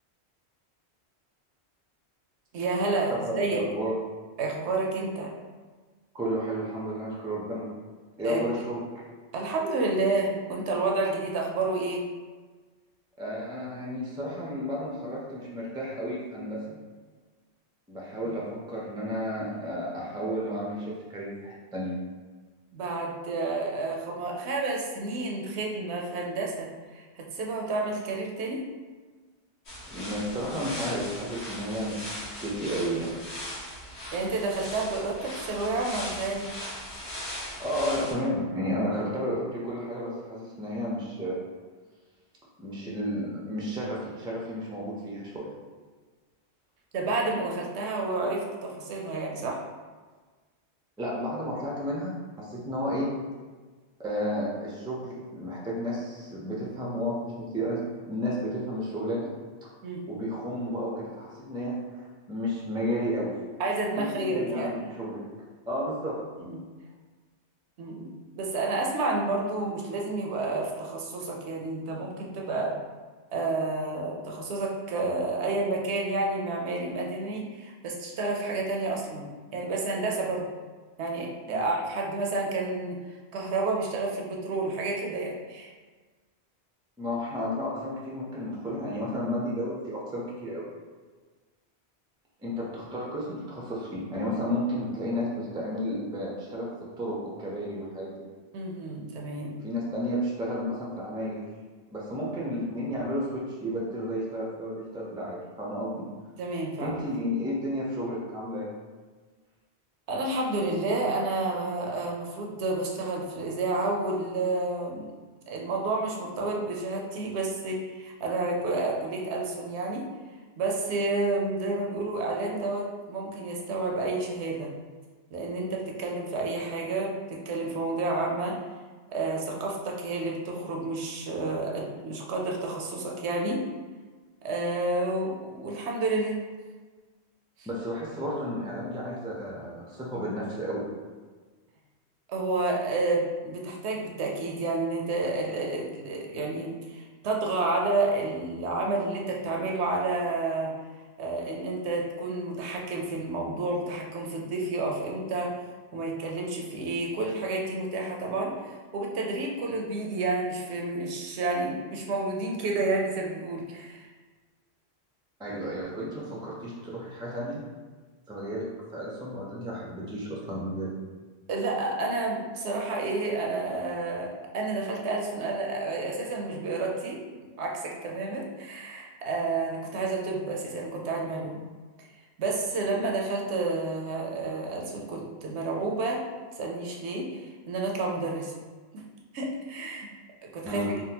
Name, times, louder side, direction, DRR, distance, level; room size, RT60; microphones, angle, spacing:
voice 1, 2.5-3.6 4.4-5.3 8.2-8.4 9.3-12.0 18.2-18.3 22.7-28.6 34.1-36.5 46.9-49.6 59.8-60.0 63.6-64.7 66.4-66.6 67.8-72.8 73.3-80.4 81.0-83.0 83.3-85.7 98.5-99.6 106.4-107.0 110.1-115.1 115.5-120.1 120.6-124.7 125.3-128.6 129.1-133.6 134.4-136.4 137.6-137.7 142.3-150.7 151.2-155.6 155.9-164.1 171.5-181.6 182.0-182.1 182.4-186.2 186.6-188.5 188.9-189.0 189.3-190.1 190.4-190.8, right 2 dB, 80° right, -1 dB, 0.9 m, -30 dB
voice 2, 3.1-3.4 3.7-3.9 6.1-7.7 8.2-9.0 13.2-16.8 17.9-22.0 29.9-33.1 37.6-41.5 42.6-45.5 51.0-53.1 54.0-57.8 58.1-59.3 59.6-59.7 60.1-63.3 63.9-65.2 65.7-66.1 81.5-81.7 87.0-90.7 92.4-96.7 97.0-98.2 99.6-101.4 101.9-106.1 106.8-108.7 137.7-140.8 165.4-167.6 168.3-168.7 168.9-170.9 190.6-190.9, equal, 10° right, -4 dB, 0.3 m, -32 dB
sound 1, 29.7-38.1, left 1 dB, 75° left, 1.2 m, -39 dB
3.6 x 2.1 x 2.8 m, 1.4 s
omnidirectional pair, 1.1 m